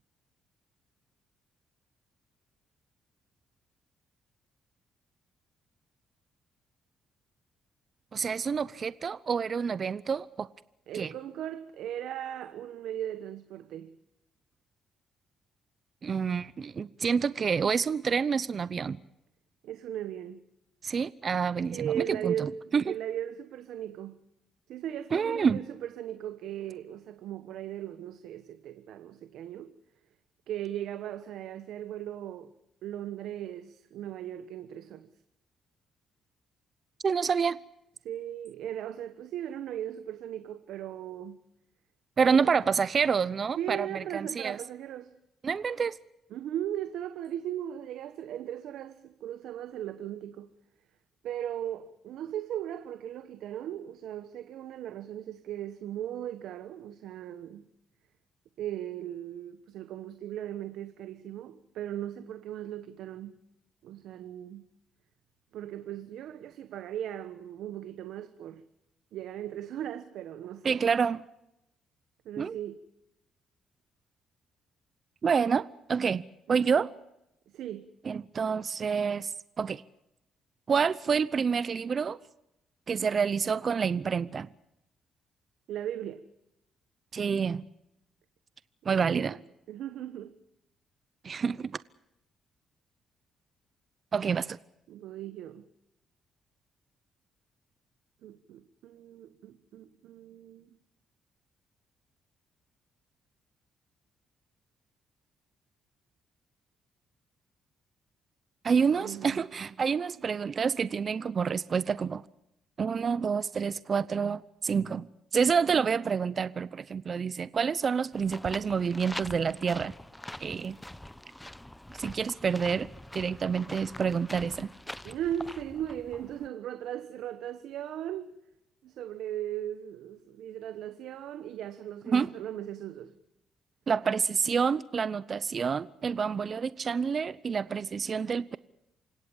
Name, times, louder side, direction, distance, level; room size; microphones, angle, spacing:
voice 1, 8.1-10.5 10.9-11.1 16.0-19.0 20.8-22.9 25.1-25.6 37.0-37.6 42.2-44.6 45.4-46.0 70.6-71.2 72.4-72.6 75.2-76.2 76.5-76.9 78.1-79.8 80.7-82.2 82.9-84.5 87.1-87.6 88.8-89.4 91.2-91.8 94.1-94.6 108.6-112.2 112.8-119.9 120.4-120.8 122.0-122.9 123.1-124.7 132.1-132.3 133.9-138.6, right 6 dB, 45° right, 0.8 m, -28 dB
voice 2, 10.9-13.9 19.6-20.4 21.7-24.2 24.7-29.7 30.5-32.5 32.8-35.1 38.0-41.4 42.2-42.5 43.6-45.1 46.3-50.5 51.2-57.6 58.6-63.3 63.8-64.6 65.5-68.6 69.1-70.8 72.2-72.8 76.6-76.9 77.5-77.9 85.7-86.2 88.9-89.4 89.7-90.4 94.9-95.6 98.2-100.7 108.9-109.4 125.0-128.3 128.8-133.1, right 11 dB, 80° right, 1.2 m, -38 dB
sound 1, 118.1-126.5, left 1 dB, 5° left, 0.9 m, -44 dB
28.0 x 17.0 x 7.2 m
cardioid pair, 90°, 0 cm